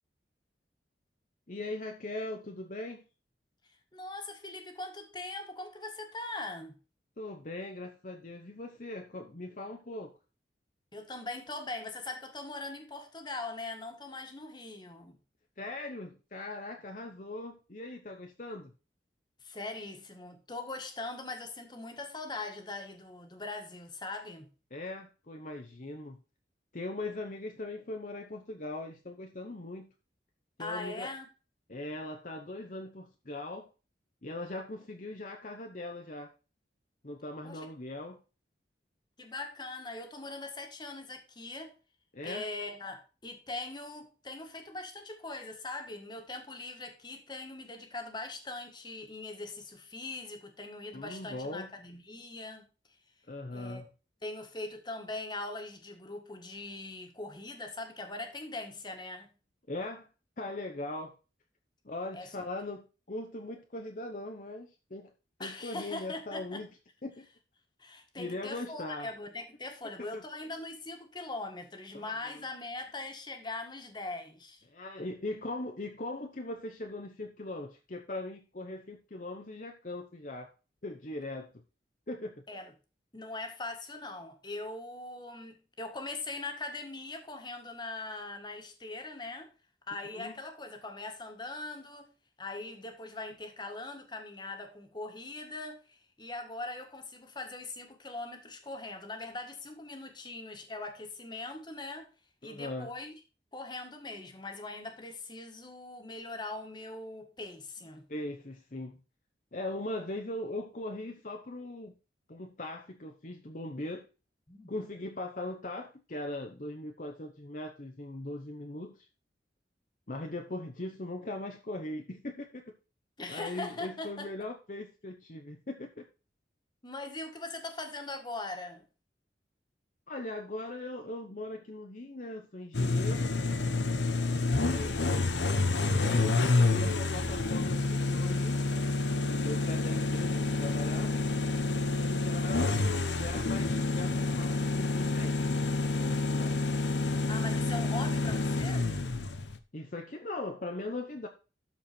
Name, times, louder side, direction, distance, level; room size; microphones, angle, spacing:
voice 1, 1.5-3.0 7.2-10.2 15.6-18.7 24.7-26.2 26.7-29.9 30.6-31.1 31.7-33.7 34.2-36.3 37.0-38.2 42.1-42.5 50.9-51.7 53.3-53.8 59.7-60.1 60.4-61.2 61.8-65.1 65.4-66.7 67.0-67.3 68.2-69.1 70.0-70.2 71.9-72.4 74.7-80.5 80.8-81.5 82.1-82.4 90.1-90.3 102.4-102.9 108.1-109.0 109.5-111.9 112.3-114.1 114.7-119.1 120.1-122.6 123.3-126.1 130.1-133.3 134.6-135.3 135.9-138.6 139.3-141.2 141.9-142.7 143.2-145.7 146.0-146.6 149.7-151.3, left 2 dB, 45° left, 0.9 m, -40 dB
voice 2, 3.9-6.8 10.9-15.2 19.4-24.5 30.6-31.3 37.4-37.6 39.2-41.7 42.2-52.6 53.5-53.8 54.2-59.3 62.1-62.3 65.4-66.6 67.8-74.6 82.5-82.7 83.1-89.5 89.9-92.1 92.4-102.1 102.4-103.1 103.5-108.1 114.5-114.7 123.2-124.3 126.8-128.9 147.3-148.9, left 2 dB, 25° left, 1.7 m, -41 dB
sound 1, 132.7-149.6, left 3 dB, 85° left, 0.9 m, -29 dB
12.5 x 4.6 x 4.4 m
head